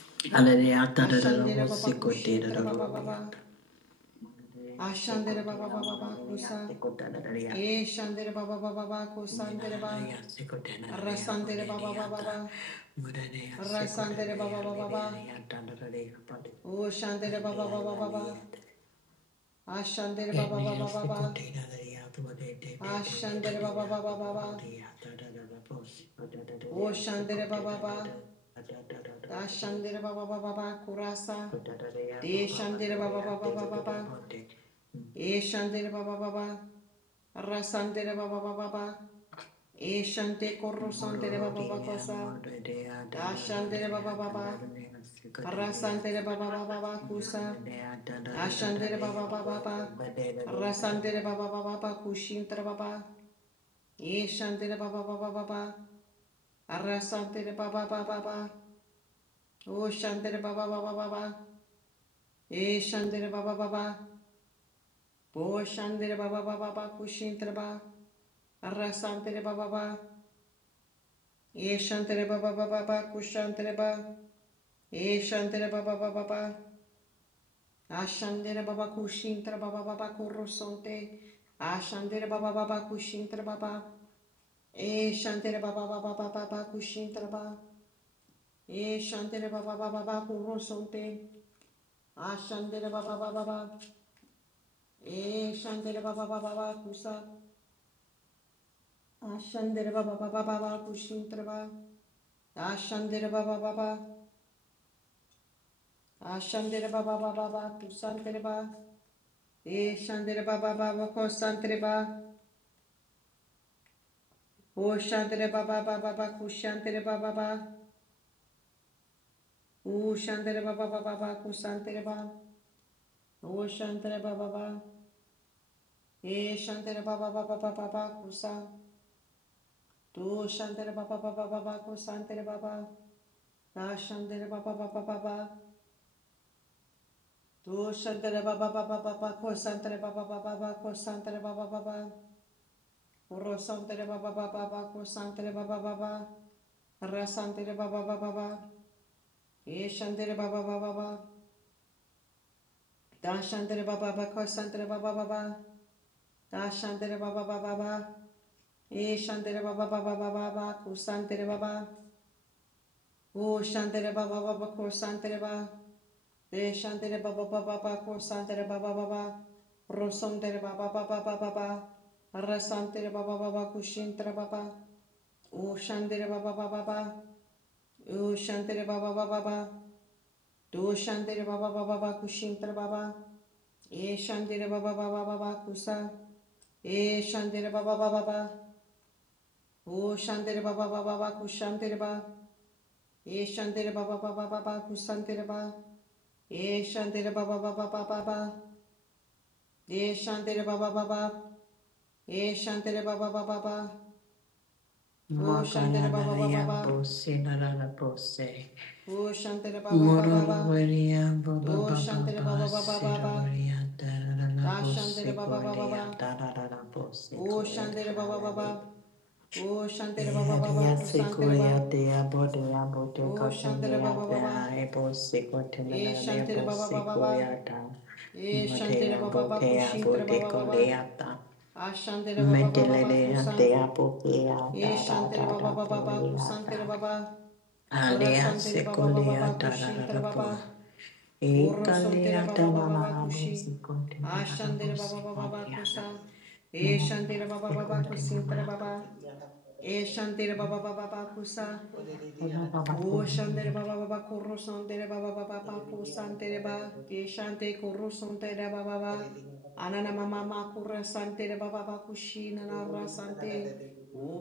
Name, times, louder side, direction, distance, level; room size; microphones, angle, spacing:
voice 1, 0.0-3.1 4.2-6.5 6.8-7.6 9.3-16.4 17.3-18.3 20.3-23.9 24.4-26.9 27.3-28.2 28.7-29.8 31.7-32.3 32.5-34.4 34.9-35.1 39.4-39.5 40.8-45.0 45.3-46.0 46.5-46.6 47.0-50.7 51.1-51.2 205.3-208.9 209.9-218.7 219.5-219.6 220.2-231.4 232.4-236.9 237.9-240.6 241.0-241.1 241.4-246.1 246.8-247.1 247.7-248.7 251.6-253.7, left 2 dB, 70° left, 0.9 m, -31 dB
voice 2, 1.0-3.3 4.8-6.7 7.5-10.1 10.9-12.5 13.6-15.2 16.6-18.4 19.7-21.4 22.8-24.6 26.7-28.1 29.3-31.5 32.2-34.1 35.1-36.6 37.3-39.0 39.7-42.3 43.1-44.6 45.4-47.6 48.3-49.9 50.5-53.1 54.0-55.8 56.7-58.5 59.7-61.3 62.5-64.0 65.3-67.8 68.6-70.0 71.5-74.0 74.9-76.6 77.9-81.1 81.6-83.8 84.7-87.6 88.7-91.2 92.2-93.7 95.0-97.3 99.2-101.7 102.6-104.0 106.2-108.7 109.6-112.1 114.8-117.6 119.8-122.3 123.4-124.8 126.2-128.7 130.1-132.9 133.8-135.5 137.7-142.1 143.3-146.2 147.0-148.6 149.7-151.2 153.2-155.6 156.5-158.0 158.9-161.9 163.3-165.7 166.5-169.3 169.9-171.8 172.3-174.7 175.5-177.1 178.1-179.7 180.7-183.1 183.9-186.1 186.8-188.5 189.9-192.3 193.3-195.7 196.5-198.5 199.9-201.4 202.3-203.9 205.4-206.9 209.1-210.7 211.6-213.5 214.6-216.2 217.4-218.8 219.6-221.8 223.2-224.7 225.8-227.5 228.3-230.9 231.8-233.7 234.7-237.3 238.1-240.6 241.5-243.7 244.2-246.2 246.7-249.1 249.8-251.8 252.9-259.3 259.8-263.7 264.1-264.4, left 1 dB, 10° left, 1.9 m, -35 dB
voice 3, 247.8-248.1 248.4-249.5 249.8-250.1 251.9-252.7 255.6-256.2 256.5-257.0 259.1-259.6 259.9-260.0 260.3-260.4 262.7-264.3, right 1 dB, 60° right, 2.7 m, -45 dB
26.0 x 11.0 x 2.6 m
head